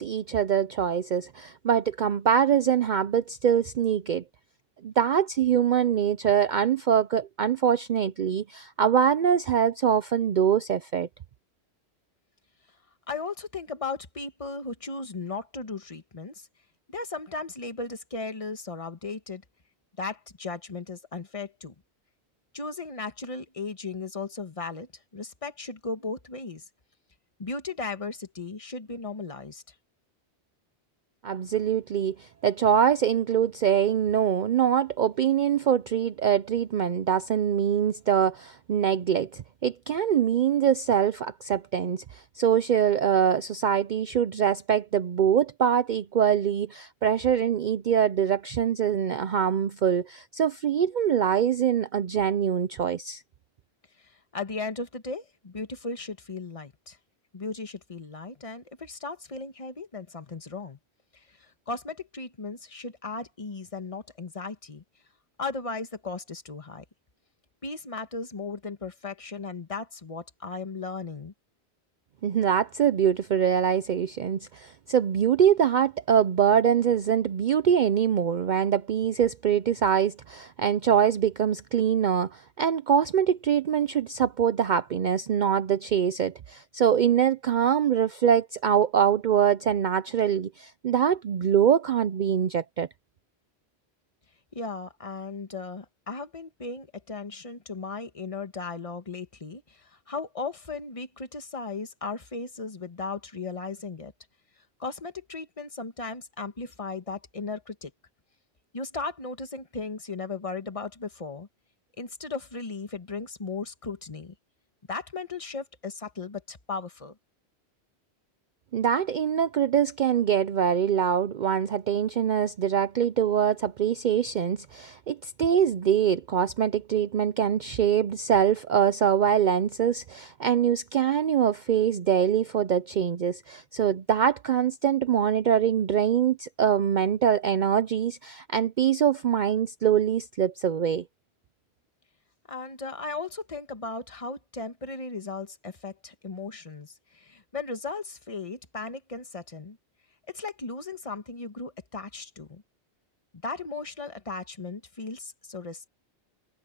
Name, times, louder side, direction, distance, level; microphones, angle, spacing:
voice 1, 0.0-4.2 4.8-11.1 31.2-53.2 72.2-92.9 118.7-141.0, right 8 dB, 55° right, 0.6 m, -24 dB
voice 2, 13.1-16.5 16.9-19.4 20.0-21.7 22.5-26.7 27.4-29.7 54.0-57.0 57.3-60.8 61.1-64.8 65.4-66.8 67.6-71.3 94.5-104.1 104.8-107.9 108.7-111.5 112.0-114.3 114.9-117.1 142.5-149.8 150.3-152.6 153.4-155.9, left 3 dB, 30° left, 1.5 m, -36 dB
omnidirectional pair, 1.1 m